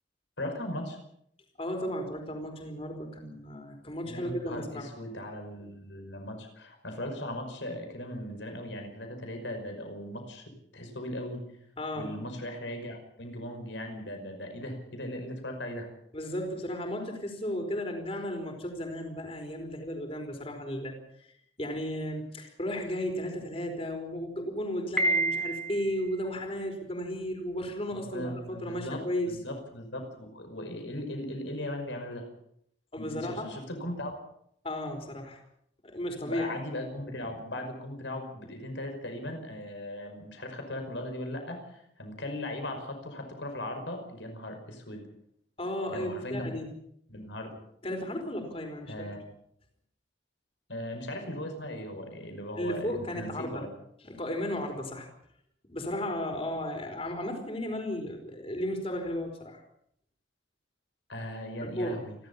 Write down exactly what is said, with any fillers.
اتفرجت على الماتش. اه طبعا اتفرجت على الماتش النهارده، كان كان ماتش حلو يا جدا نهار بصراحه. اسود على الماتش. انا ما اتفرجتش على ماتش كده من من زمان قوي، يعني ثلاثة ثلاثة ده, ده او ماتش تحس طويل قوي. اه والماتش رايح راجع بينج بونج، يعني ده ده ده ايه ده ايه ده, إيه ده اللي انت اتفرجت عليه ده؟ بالظبط، بصراحه ماتش تحسه كده رجعنا للماتشات زمان بقى، ايام اللعيبه القدام بصراحه ال- يعني رايح جاي ثلاثة ثلاثة وجون واتلغى ومش عارف ايه وده، وحماس وجماهير، وبرشلونه اصلا بقى له ب- فتره ماشيه بالظبط كويس. بالظبط بالظبط. وايه ايه إيه- إيه- إيه اللي يامال بيعمله ده؟ انت ش- ش- بصراحه شفت الجون بتاعه؟ اه بصراحه مش بقى طبيعي. عادي بقى الجون بتاعه بعد الجون بتاعه بدقيقتين ثلاثه تقريبا، آه مش عارف خدت بالك من اللقطه دي ولا لا؟ قام كان لعيب على الخط وحط الكره في العارضه، يا نهار اسود. اه ايوه كانوا حرفيا شفتها جابوا دي، النهارده. كانت عارضه ولا بقايمه مش فاكر. آه آه مش عارف اللي هو اسمها ايه، هو إيه اللي هو اللي فوق كانت ترانزيت عارضه، ولا؟ قائمين وعارضه صح. بصراحه اه عم- عامه يمين يامال ليه مستقبل حلو أوي بصراحه. آه يا يا فوق. لهوي.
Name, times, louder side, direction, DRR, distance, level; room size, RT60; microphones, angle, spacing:
voice 1, 0.4-1.0 4.0-11.4 11.9-15.9 27.9-32.3 33.0-34.1 36.2-45.0 45.9-46.5 47.1-47.5 48.9-49.2 50.7-53.7 61.1-62.2, left 1 dB, 80° left, 5 dB, 5.6 m, -38 dB
voice 2, 1.6-4.9 11.8-12.1 16.1-21.3 21.6-29.4 32.9-33.5 34.6-35.4 35.8-36.5 45.6-46.7 47.8-49.1 52.6-53.6 54.0-55.1 55.7-59.6 61.6-62.0, left 1 dB, 30° left, 4 dB, 4.7 m, -34 dB
Piano, 25.0-26.0, right 2 dB, 5° left, 2.6 m, -28 dB
29.5 x 12.5 x 7.3 m, 0.71 s
head